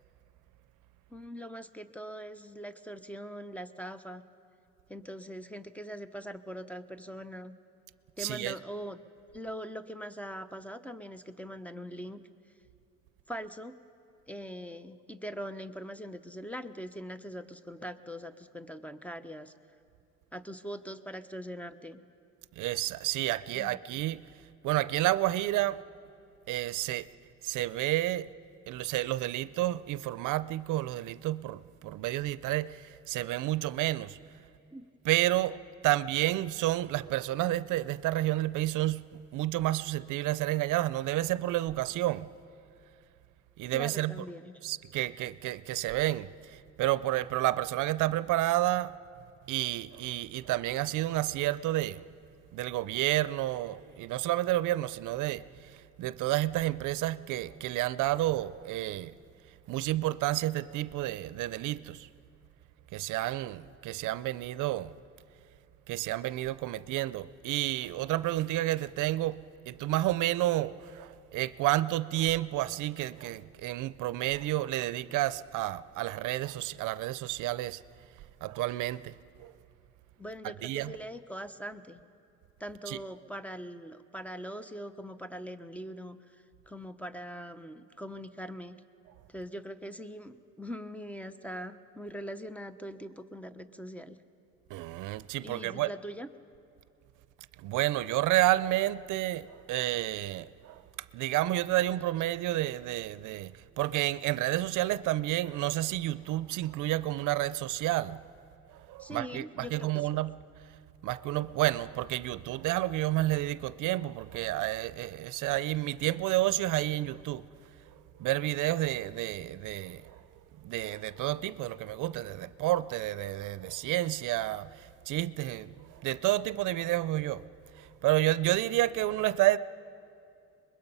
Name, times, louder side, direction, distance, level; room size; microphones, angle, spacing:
voice 1, 1.1-4.2 4.9-7.5 8.2-9.0 9.3-12.2 13.3-13.8 14.3-19.5 20.3-22.0 23.5-23.8 34.7-34.8 43.7-44.5 80.2-82.0 82.6-88.8 89.3-94.2 95.4-96.3 109.0-110.1, equal, 5° left, 0.7 m, -42 dB
voice 2, 8.2-8.5 22.6-24.3 24.6-25.8 26.5-27.1 27.4-28.3 28.7-34.2 35.0-35.6 35.8-42.3 43.6-44.2 44.6-48.9 49.5-52.0 52.5-59.1 59.7-62.1 62.9-64.9 65.9-77.8 78.4-79.5 80.6-80.9 82.9-83.0 94.7-95.9 97.6-100.8 101.1-108.3 108.9-110.4 111.0-117.5 118.2-120.2 120.6-127.4 127.7-129.6, right 16 dB, 85° right, 0.5 m, -30 dB
24.0 x 21.0 x 5.5 m
cardioid pair, 90°, 30 cm